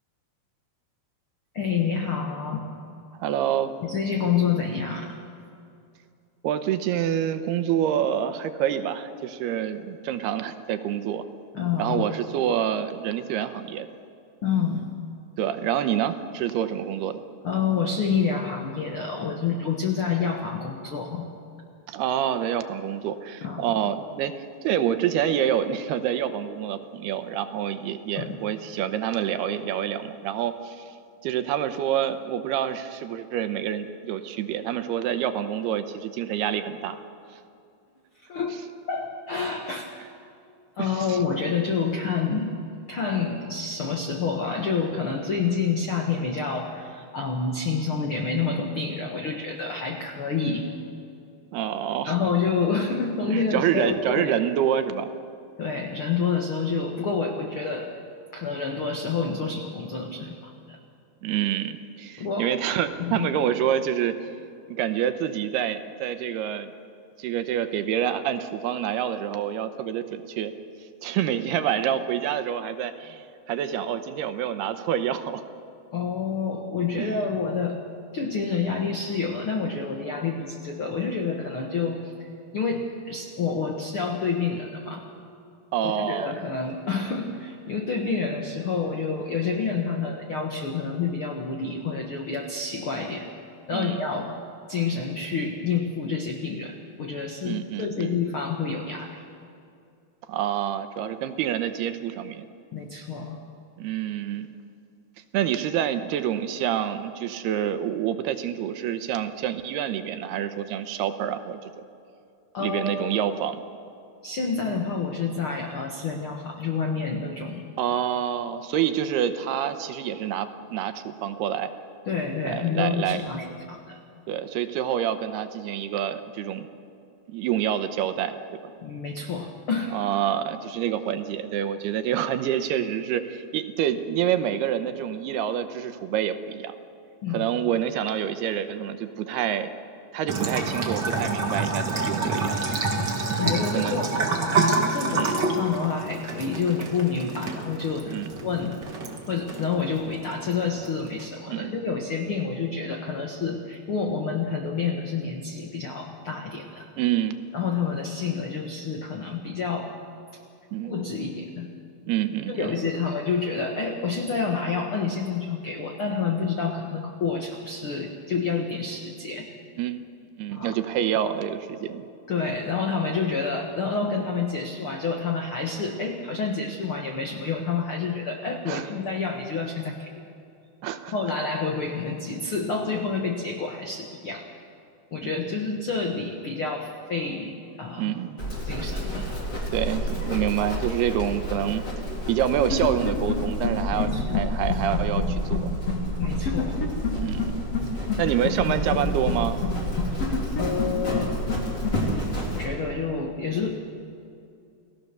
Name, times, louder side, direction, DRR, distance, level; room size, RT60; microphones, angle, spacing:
voice 1, 1.5-2.7 3.8-5.2 11.5-12.0 14.4-14.9 17.4-21.2 23.4-23.6 28.1-28.4 38.1-38.6 38.9-39.9 40.8-42.5 42.9-50.7 52.0-54.3 55.6-57.9 58.3-60.8 62.2-62.5 63.0-63.3 75.9-77.8 78.1-82.3 82.5-85.1 85.8-93.3 93.7-94.3 94.7-99.2 102.7-103.4 112.5-113.2 114.2-117.6 122.1-124.0 128.8-130.0 137.2-137.4 142.9-143.1 143.4-144.6 144.9-148.8 149.3-156.9 157.5-159.9 160.8-161.7 162.5-169.5 170.5-170.8 172.3-180.1 181.1-184.5 185.1-188.2 188.6-189.3 193.9-194.5 196.2-196.8 200.6-201.3 202.5-203.8, left 5 dB, 75° left, 3 dB, 1.2 m, -28 dB
voice 2, 3.2-3.7 6.4-11.2 11.8-13.9 15.4-17.2 21.9-24.3 24.6-30.9 31.2-37.0 37.3-37.4 40.8-41.2 51.5-52.1 53.3-55.1 61.2-64.1 64.7-66.7 67.2-70.5 71.0-75.4 77.0-77.2 85.7-86.4 93.7-94.0 97.4-98.2 100.3-102.5 103.8-104.5 105.3-111.7 112.6-113.6 117.8-121.7 122.4-123.2 124.3-126.7 127.3-128.7 129.9-136.8 137.3-139.7 140.1-142.6 143.7-144.0 145.2-145.4 148.1-148.3 151.5-151.7 157.0-157.4 160.7-160.9 162.1-162.8 169.8-170.0 170.4-172.0 178.7-178.9 180.8-181.1 185.2-185.3 188.0-188.4 189.7-191.8 192.3-195.7 197.1-197.5 198.2-199.6, right 10 dB, 80° right, 10 dB, 2.9 m, -27 dB
Bathtub (filling or washing) / Trickle dribble, 140.3-151.2, right 3 dB, 50° right, 1.3 m, -28 dB
Livestock farm animals working animals, 188.4-202.7, equal, 25° left, 5.2 m, -30 dB
sound 1, 192.7-193.3 193.6-193.7 194.0-194.1 194.3-194.4 194.7-195.2 195.5-195.6 195.9-196.0 196.2-197.1 197.4-197.5 197.7-197.8 198.1-198.2 198.4-199.0 199.3-199.4 199.6-199.7 200.0-200.8 201.1-201.2 201.5-201.6 201.8-201.9, left 7 dB, 45° left, 2.6 m, -25 dB
29.5 x 17.5 x 6.8 m, 2.5 s
omnidirectional pair, 4.7 m